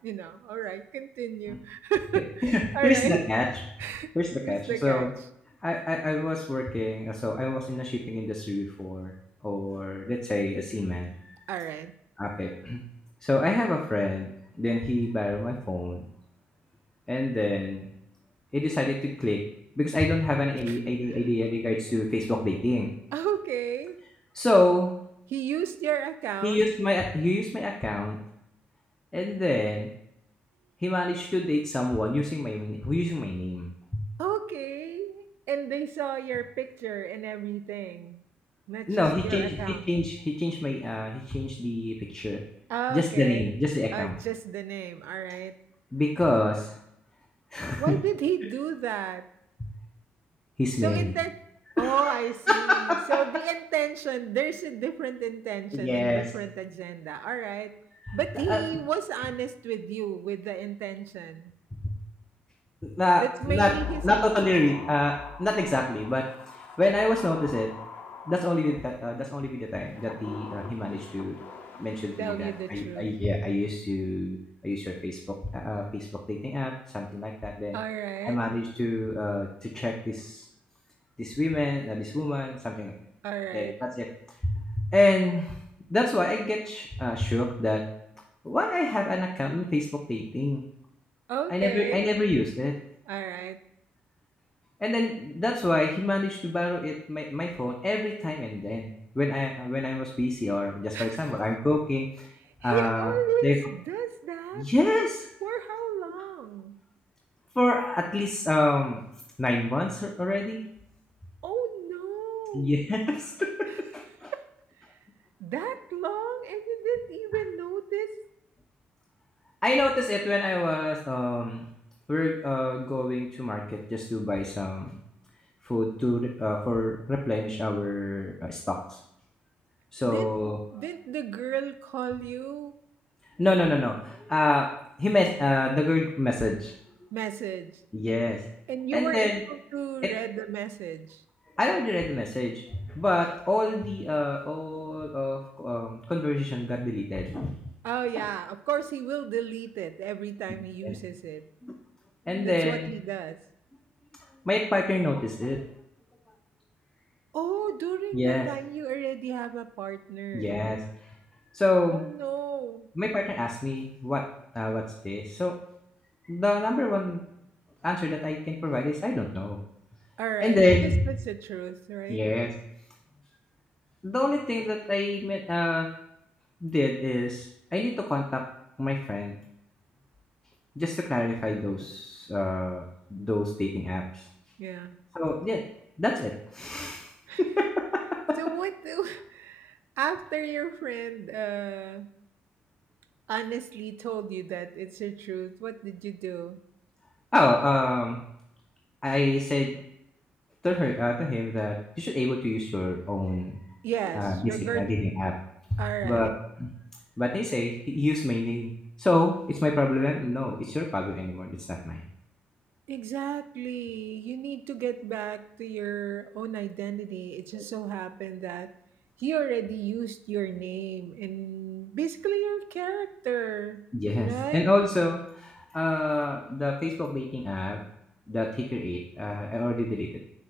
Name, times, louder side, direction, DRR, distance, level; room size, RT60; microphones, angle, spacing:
voice 1, 0.0-3.2 3.8-4.1 4.4-5.1 11.5-11.9 20.7-20.8 21.1-21.2 23.1-24.0 25.3-26.6 34.2-38.2 38.7-39.9 42.7-43.5 43.9-45.5 47.8-49.2 50.8-51.3 51.8-57.8 58.1-61.5 63.2-64.2 64.5-64.6 72.2-73.1 77.7-78.4 83.2-83.8 91.3-92.0 93.1-93.6 100.9-101.3 102.6-104.7 105.4-106.8 111.4-112.8 113.7-113.8 114.3-114.4 115.4-118.1 130.0-130.3 130.7-132.7 137.1-137.7 138.7-141.2 147.8-151.4 152.4-153.4 157.3-160.6 161.9-162.9 170.2-172.3 184.6-185.0 187.3-187.4 188.4-192.1 193.3-196.6 203.8-204.9 205.8-206.4 212.9-218.7 219.2-223.8 224.2-224.6, right 10 dB, 85° right, 13 dB, 0.4 m, -32 dB
voice 2, 2.4-3.5 4.1-5.1 5.6-9.1 9.4-11.5 12.2-12.8 13.2-14.3 14.6-16.1 17.1-17.9 18.5-19.4 19.8-22.9 24.3-24.9 26.4-28.2 29.1-29.9 30.8-34.0 38.9-42.4 42.9-44.1 45.9-46.8 47.5-47.9 49.6-49.7 50.6-51.1 51.8-52.2 52.5-53.2 55.7-56.3 58.0-58.2 58.5-58.6 61.8-62.0 62.8-63.7 64.0-67.7 68.3-71.3 71.8-74.4 74.6-77.8 78.2-80.5 81.2-82.9 83.5-84.1 84.4-85.6 85.9-87.8 88.4-90.6 91.5-92.7 94.8-102.3 102.6-103.1 103.4-103.6 104.6-105.3 107.6-109.0 109.4-110.6 112.5-114.3 119.6-121.7 122.1-125.0 125.6-129.0 129.9-130.6 133.4-134.7 135.0-136.7 137.9-138.5 138.9-139.4 140.0-140.1 141.6-147.6 148.2-148.3 150.8-151.0 151.6-151.7 152.3-152.9 154.4-155.6 158.1-158.5 160.3-161.1 161.5-162.0 163.0-164.2 164.5-165.6 166.3-167.2 167.8-169.6 170.4-171.1 172.1-172.5 174.0-175.9 176.6-178.4 178.8-179.4 180.8-182.8 183.1-184.3 185.1-185.6 186.0-187.1 187.4-188.4 197.3-198.2 199.0-199.8 200.6-203.6 204.1-205.3 205.7-206.3 206.6-206.7 207.2-208.7 209.0-212.0 217.6-217.7 223.9-227.8 228.3-230.2, left 1 dB, 15° left, 1 dB, 0.7 m, -27 dB
sound 1, 63.7-69.1 69.8-73.0 73.3-73.4, left 6 dB, 70° left, 0.9 m, -42 dB
7.4 x 6.0 x 2.3 m, 0.76 s
cardioid pair, 80°, 4 cm